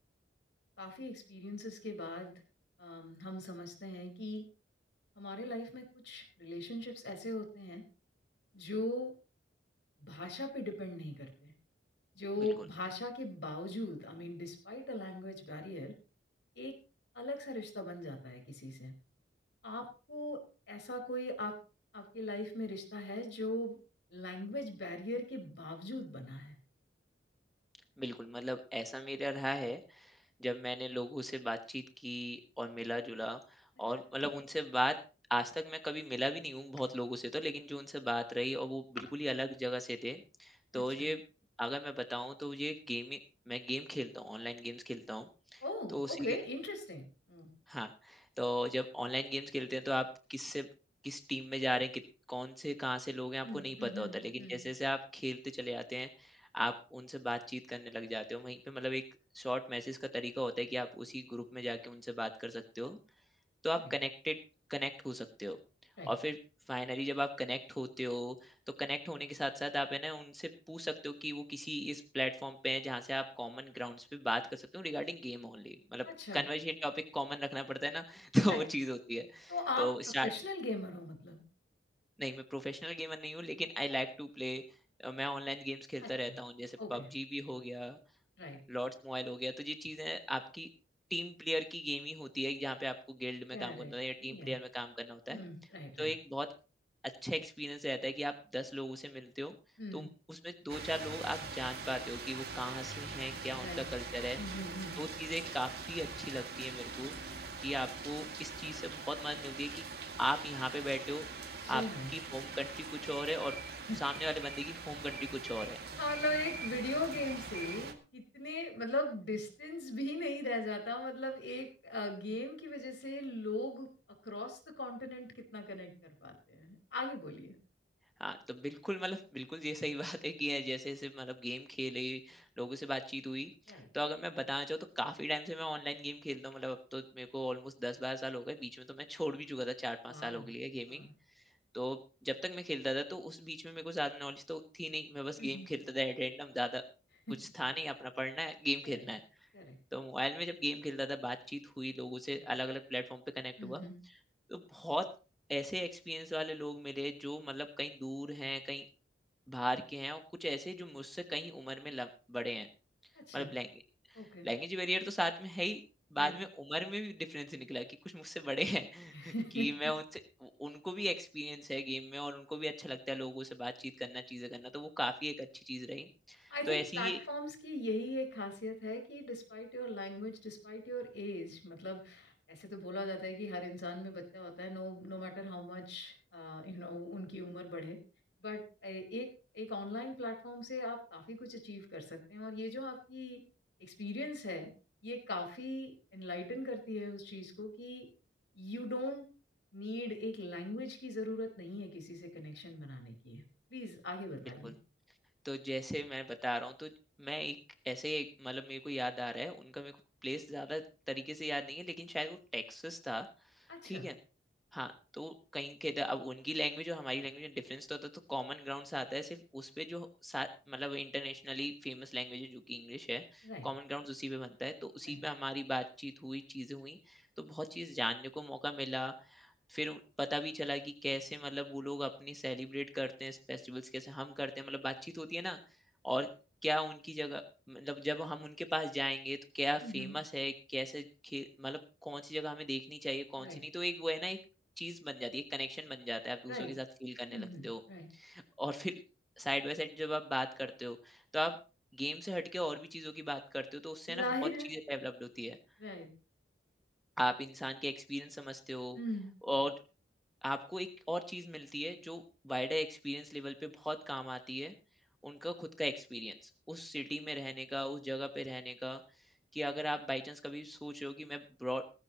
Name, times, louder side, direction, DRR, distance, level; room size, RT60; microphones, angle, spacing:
voice 1, 0.8-2.3 2.8-4.4 5.2-7.8 8.5-9.1 10.1-11.5 12.1-15.9 16.5-16.8 17.1-18.9 19.6-20.4 20.7-21.5 21.9-23.8 24.1-26.5 40.7-41.1 45.6-47.5 53.4-54.6 66.0-66.1 76.1-76.4 78.5-78.7 79.5-81.4 86.0-86.1 86.8-87.1 88.4-88.6 93.5-93.9 94.2-94.6 95.3-96.1 99.8-100.1 103.5-103.8 104.4-105.0 111.6-112.1 113.9-114.0 116.0-123.9 124.2-127.6 133.7-133.9 140.1-140.5 140.9-141.1 145.4-145.7 147.3-147.4 148.9-149.0 149.5-149.8 152.3-152.5 153.6-153.9 163.1-163.5 164.1-164.5 166.2-166.4 169.1-169.9 176.5-188.0 188.4-193.4 193.8-194.7 195.0-198.1 198.5-199.3 199.7-203.4 203.7-204.7 213.7-214.1 223.4-223.7 225.0-225.2 239.8-240.2 243.4-243.6 246.5-246.7 247.3-248.1 254.1-254.7 255.8-256.1 258.9-259.3, left 1 dB, 75° left, 4 dB, 4.6 m, -40 dB
voice 2, 28.0-35.0 35.3-41.2 41.6-43.2 43.5-45.6 45.9-46.4 47.7-50.7 51.0-52.0 52.3-59.0 59.3-63.0 63.6-64.4 64.7-65.6 66.1-66.4 66.7-76.1 76.3-80.3 82.2-84.6 85.0-88.0 88.7-90.7 91.1-95.4 96.0-96.5 97.0-99.5 99.9-104.4 105.0-109.8 110.2-111.2 111.7-111.8 112.1-113.6 114.0-115.8 128.2-141.1 141.7-146.8 147.4-149.2 149.9-154.2 154.5-155.1 155.5-158.9 159.5-162.7 163.3-163.7 164.1-165.8 166.1-167.9 168.1-177.2 204.6-204.7 205.4-206.9 207.2-207.6 207.8-209.9 210.2-213.3 213.8-214.1 214.7-235.6 236.0-236.3 236.6-244.4 244.8-247.8 248.1-249.0 249.4-251.6 252.0-254.2 254.6-255.6 257.2-259.0 259.4-259.7 260.4-264.7 265.2-269.0 269.5-271.8, equal, ahead, 6 dB, 1.1 m, -38 dB
sound 1, 100.7-117.9, right 4 dB, 60° right, 2.1 m, -43 dB
18.0 x 15.0 x 3.0 m, 0.34 s
head